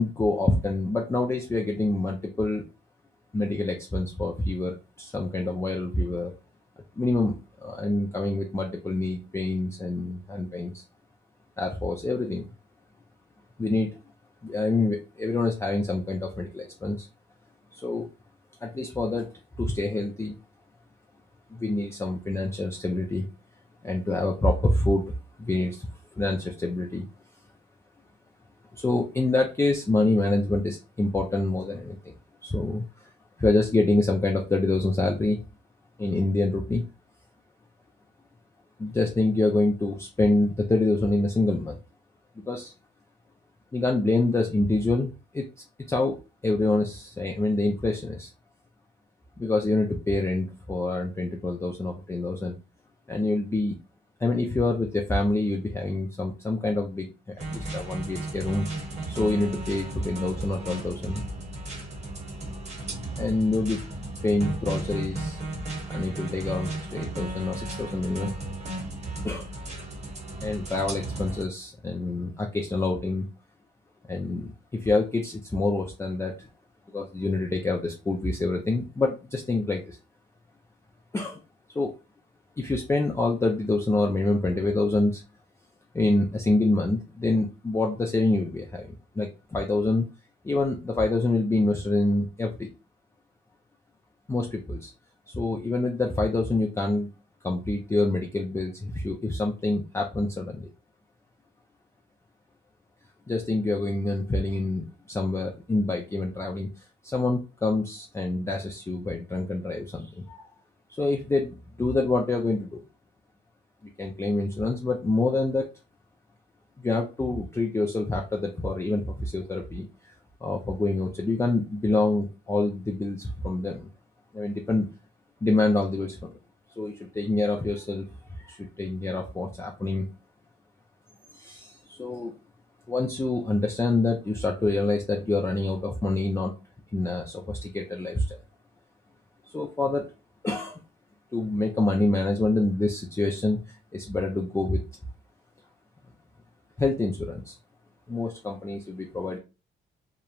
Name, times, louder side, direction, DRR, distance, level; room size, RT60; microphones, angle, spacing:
voice 1, 0.0-2.6 3.3-6.3 7.0-10.8 11.6-12.5 13.6-13.9 14.4-17.1 17.7-18.1 18.6-19.3 19.6-20.4 21.5-23.3 23.8-25.9 26.1-27.1 28.7-32.1 32.4-33.1 33.4-35.4 36.0-36.8 38.8-41.8 42.4-42.7 43.7-45.4 45.9-46.2 46.4-48.3 49.4-52.5 53.1-53.8 54.2-57.1 57.5-58.7 59.1-61.3 63.2-63.9 64.2-65.4 65.9-68.3 69.2-69.5 70.4-73.3 74.1-76.5 76.9-80.0 81.1-81.4 81.7-82.0 82.6-85.2 85.9-90.1 90.4-92.7 94.3-94.9 95.3-97.1 97.4-100.7 103.3-110.5 110.9-112.8 113.8-115.7 116.8-120.1 120.4-123.9 124.3-124.9 125.4-126.3 126.8-130.1 131.3-132.3 132.9-136.5 136.9-138.4 139.5-140.1 140.4-140.8 141.3-144.8 146.8-147.6 148.1-149.4, left 2 dB, 15° left, 1 dB, 0.4 m, -26 dB
sound 1, 57.4-71.4, right 2 dB, 35° right, 0.9 m, -35 dB
2.8 x 2.0 x 2.3 m, 0.30 s
cardioid pair, 90°, 20 cm